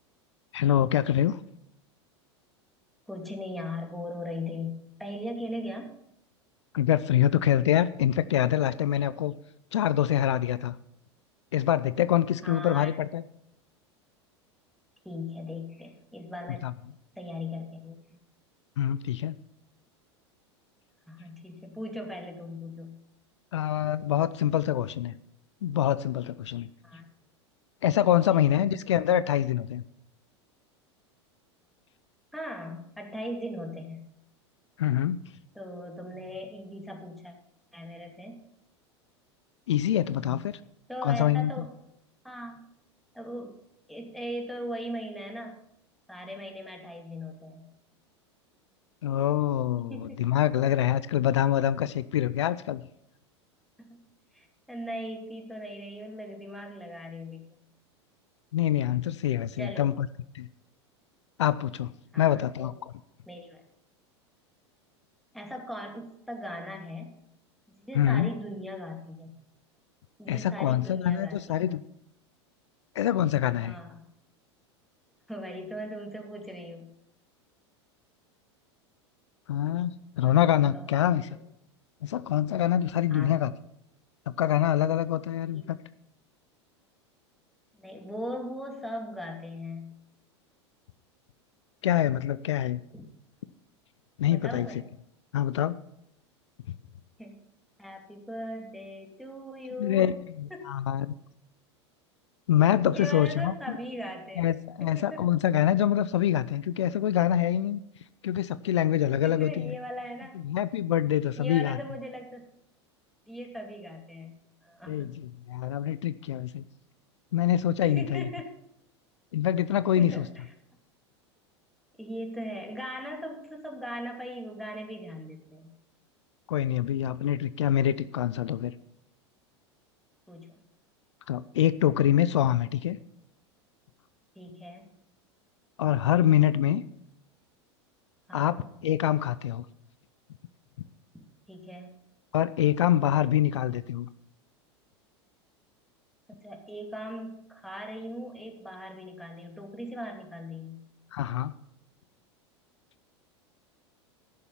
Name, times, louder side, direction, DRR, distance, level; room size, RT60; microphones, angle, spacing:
voice 1, 0.5-1.4 6.7-9.4 9.7-10.8 11.5-13.2 16.6-16.7 18.8-19.4 23.5-25.2 25.6-26.7 27.8-29.8 34.8-35.2 39.7-40.5 41.0-41.7 49.0-52.8 58.5-60.1 60.3-60.5 61.4-62.7 67.9-68.3 70.3-71.8 73.0-73.8 79.5-81.3 82.0-83.5 84.3-85.8 91.8-92.8 94.2-94.7 95.3-95.8 99.8-100.1 100.6-101.1 102.5-103.5 104.4-107.8 108.2-109.7 110.4-111.8 114.9-116.6 117.3-118.3 119.3-120.3 126.5-128.7 131.3-133.0 135.8-136.8 138.3-139.7 142.3-144.1 151.1-151.5, left 11 dB, 75° left, 16 dB, 0.5 m, -25 dB
voice 2, 3.1-5.9 12.4-12.9 15.0-16.7 17.2-18.2 21.1-23.0 26.8-27.1 28.3-28.5 32.3-34.0 35.5-37.3 37.7-38.4 40.1-40.4 40.9-41.7 42.2-42.6 43.1-43.6 43.9-45.6 46.1-47.7 49.8-50.3 53.9-54.0 54.3-57.5 59.6-59.9 62.1-62.7 63.3-63.6 65.3-67.2 67.7-69.3 70.2-71.6 73.6-74.0 75.3-76.9 80.2-80.9 81.1-81.4 83.1-83.3 87.7-89.9 92.9-93.1 94.3-94.9 97.2-97.4 97.8-100.2 100.5-100.6 102.9-104.5 104.8-105.4 109.2-110.4 111.4-112.4 113.3-114.3 114.6-115.1 117.8-118.5 120.0-120.4 122.0-125.7 130.3-130.5 134.4-134.9 138.3-138.6 141.1-141.9 146.3-150.8, left 1 dB, ahead, 2 dB, 2.6 m, -39 dB
15.5 x 6.9 x 5.6 m, 0.76 s
hypercardioid pair, 90°, 15 cm